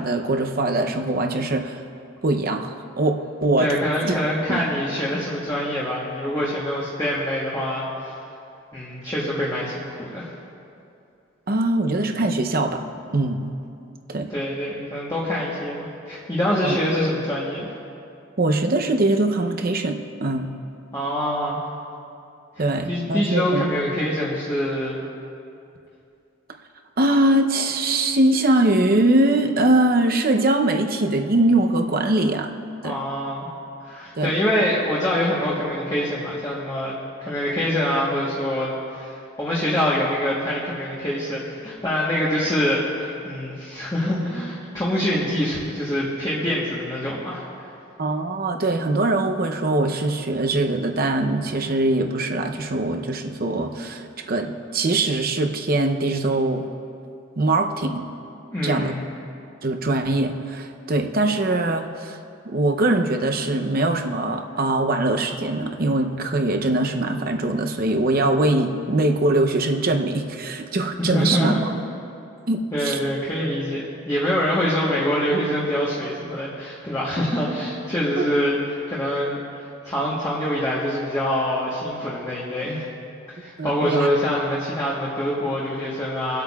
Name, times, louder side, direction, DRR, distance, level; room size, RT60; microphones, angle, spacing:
voice 1, 0.0-1.8 2.2-3.7 4.0-4.1 4.5-4.6 11.5-12.8 13.1-13.5 14.1-14.3 16.6-16.8 18.4-20.5 22.6-23.7 27.0-32.5 32.8-33.0 34.2-34.3 48.0-56.6 57.4-58.1 58.6-58.9 59.6-62.2 62.5-71.7 72.5-73.0 78.2-78.3 83.6-84.1, right 2 dB, 45° right, 4 dB, 0.7 m, -22 dB
voice 2, 3.6-8.2 8.7-10.3 14.3-17.7 20.9-21.6 22.6-25.0 32.8-33.5 33.8-36.9 37.2-47.7 58.5-59.0 71.0-71.6 72.7-82.9 83.3-86.4, equal, 15° left, -7 dB, 1.2 m, -25 dB
23.0 x 8.1 x 2.4 m, 2.6 s
head